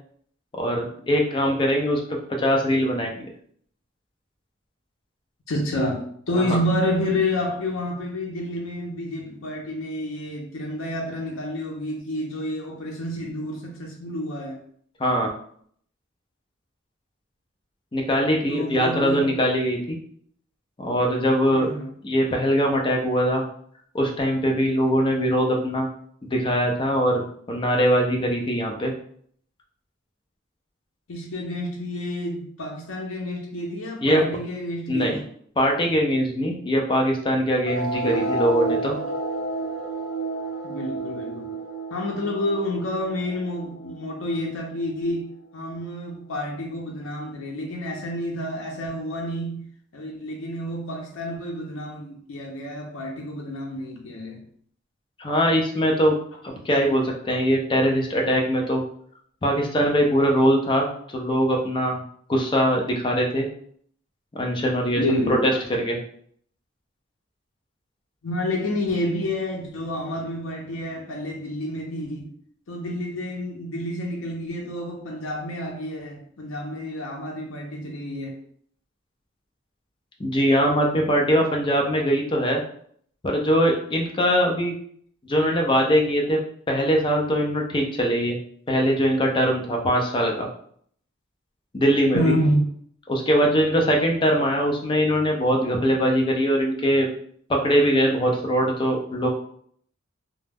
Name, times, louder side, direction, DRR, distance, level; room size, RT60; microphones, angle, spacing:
voice 1, 0.5-3.2 6.5-6.6 15.0-15.3 17.9-20.0 20.8-21.7 22.0-23.4 23.9-25.9 26.2-28.9 34.0-34.2 34.9-35.2 35.6-38.9 55.2-56.2 56.4-58.8 59.4-62.0 62.3-63.5 64.3-65.0 65.3-66.0 80.2-82.6 83.2-84.8 85.2-86.4 86.7-88.4 88.7-90.5 91.7-92.4 93.1-97.1 97.5-99.3, equal, 25° left, 1 dB, 0.4 m, -22 dB
voice 2, 5.5-6.0 6.3-14.6 18.5-19.2 21.5-21.9 31.1-35.2 40.6-41.5 41.9-49.7 49.9-54.4 65.0-65.6 68.2-72.3 72.7-78.4 92.1-92.6, left 1 dB, 80° left, 0 dB, 0.6 m, -29 dB
sound 1, 37.6-44.6, right 2 dB, 45° left, 0.7 m, -30 dB
2.2 x 2.0 x 3.3 m, 0.62 s
head